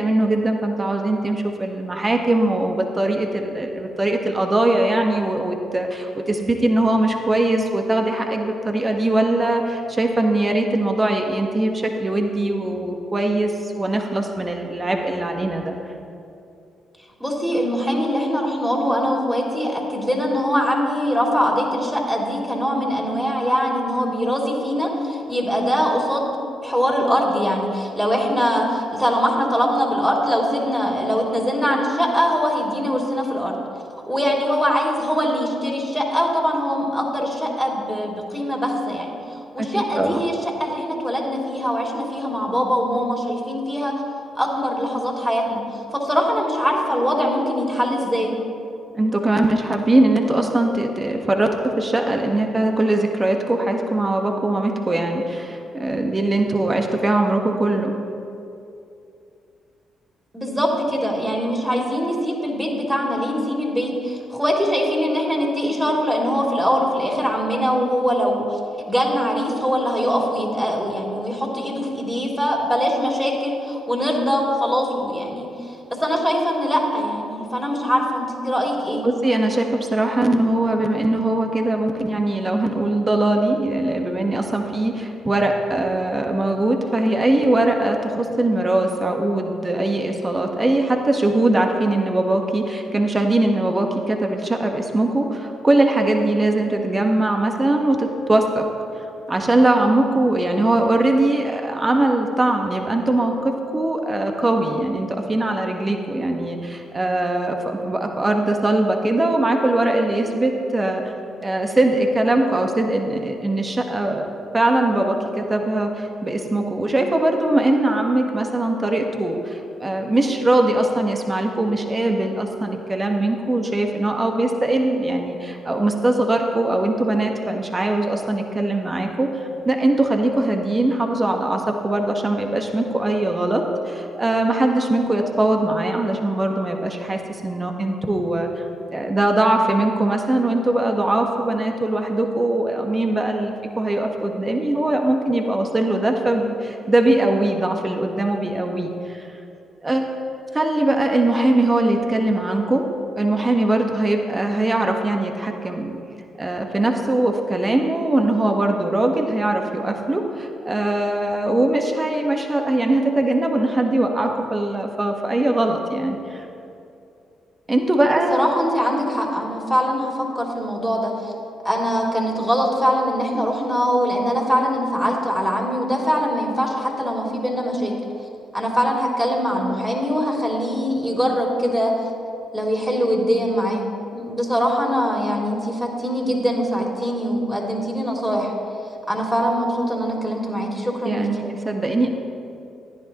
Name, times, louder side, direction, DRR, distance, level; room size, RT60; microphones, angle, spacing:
voice 1, 0.0-15.8 39.6-40.2 48.9-58.0 79.0-98.6 99.3-111.1 111.4-114.3 114.5-138.6 138.9-149.3 149.8-150.0 150.5-152.8 153.2-156.0 156.4-166.4 167.7-168.5 191.0-192.1, right 2 dB, 30° right, 3 dB, 1.3 m, -21 dB
voice 2, 17.2-26.3 26.6-33.6 34.1-39.1 39.5-40.3 40.6-43.9 44.3-45.6 45.9-48.3 60.3-68.5 68.9-75.5 76.0-79.0 168.3-171.1 171.6-177.9 178.5-181.9 182.5-183.8 184.1-188.5 189.1-191.3, equal, 5° right, -2 dB, 3.0 m, -22 dB
15.5 x 10.5 x 3.0 m, 2.6 s
supercardioid pair, 50°, 0 cm